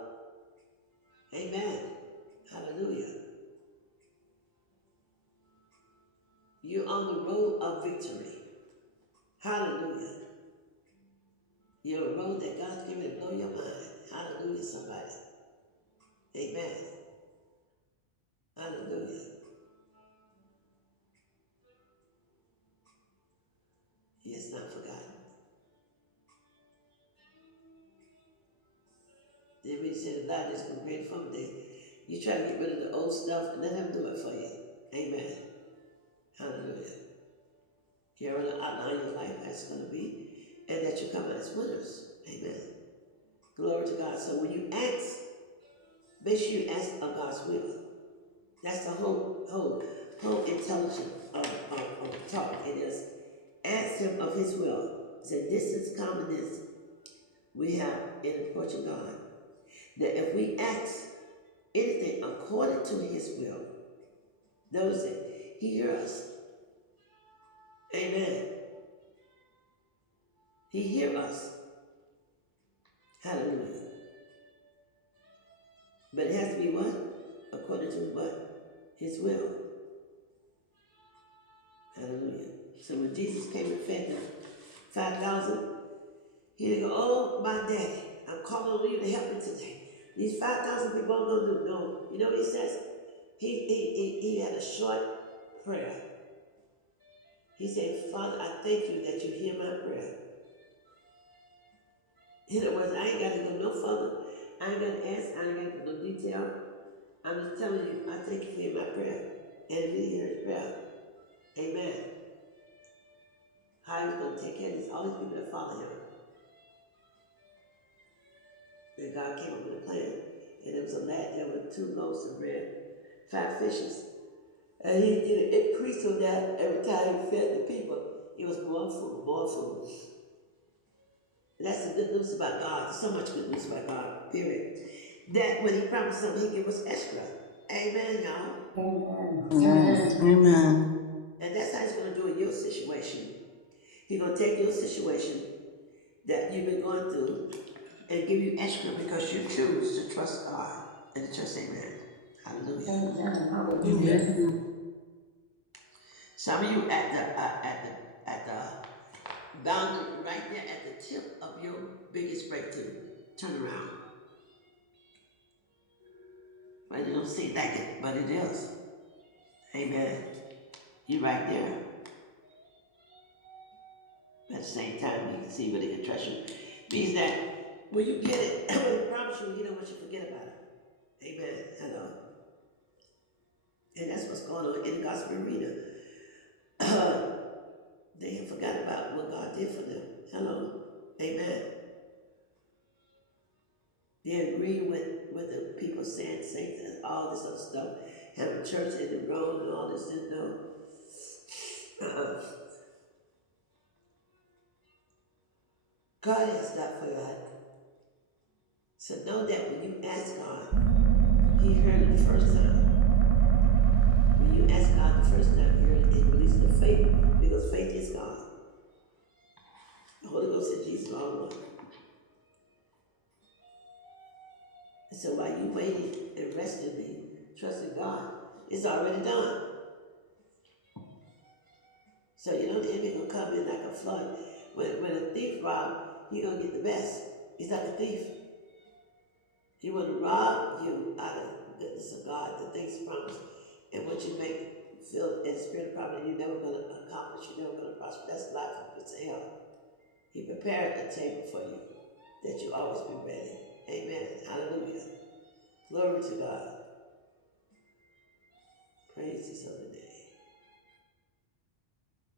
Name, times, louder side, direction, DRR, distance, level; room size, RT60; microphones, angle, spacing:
voice 1, 1.3-1.8 2.5-3.1 6.6-8.3 9.4-10.1 11.8-15.1 16.3-16.8 18.6-19.2 24.2-25.0 29.6-31.5 32.1-34.5 34.9-35.3 36.4-36.9 38.2-40.1 40.5-42.0 42.3-42.6 43.6-45.2 46.2-47.7 48.6-49.2 49.5-53.0 53.6-54.8 55.2-56.5 57.5-59.1 59.7-61.0 61.7-63.6 64.7-65.2 65.6-66.2 67.9-68.4 70.7-71.5 73.2-73.9 76.1-76.9 77.5-78.3 79.0-79.5 81.9-82.4 82.8-85.6 86.6-89.7 90.2-92.7 93.4-95.0 95.6-96.0 97.6-100.1 102.3-106.5 107.2-109.2 109.7-110.7 111.6-112.0 113.8-115.9 118.4-120.1 120.6-122.6 123.3-124.0 124.8-128.0 128.4-130.0 131.6-137.3 137.7-138.5 141.4-143.3 143.9-145.4 146.2-147.4 147.9-150.8 151.1-151.9 152.4-153.0 153.3-153.4 156.1-157.9 158.3-158.7 159.1-161.9 162.1-162.9 163.4-163.9 166.0-168.7 169.7-170.2 171.1-171.7 173.1-173.2 173.4-173.9 174.2-177.3 177.9-180.5 181.2-182.1 184.0-185.7 186.8-187.2 188.1-190.0 190.3-190.7 191.2-191.6 194.2-195.0 195.3-200.5 201.1-202.5 206.2-207.4 209.0-210.7 211.6-212.8 214.4-217.0 217.4-218.4 219.7-219.8 220.2-221.6 223.6-224.0 224.3-227.2 227.6-228.2 228.7-229.5 232.4-234.2 234.5-235.9 236.3-237.2 237.6-238.2 239.8-241.5 241.8-243.4 243.9-244.5 245.1-248.7 249.1-249.4 250.3-251.8 252.4-255.0 255.9-256.6 259.2-260.0, equal, 25° left, -1 dB, 0.6 m, -33 dB
voice 2, 138.7-140.2 152.9-154.2, equal, 40° right, -1 dB, 1.2 m, -29 dB
voice 3, 139.5-140.9 153.8-154.5, left 5 dB, 70° left, 6 dB, 0.8 m, -22 dB
sound 1, 210.7-217.4, right 9 dB, 65° right, 0.3 m, -21 dB
11.5 x 4.9 x 3.6 m, 1.5 s
omnidirectional pair, 1.2 m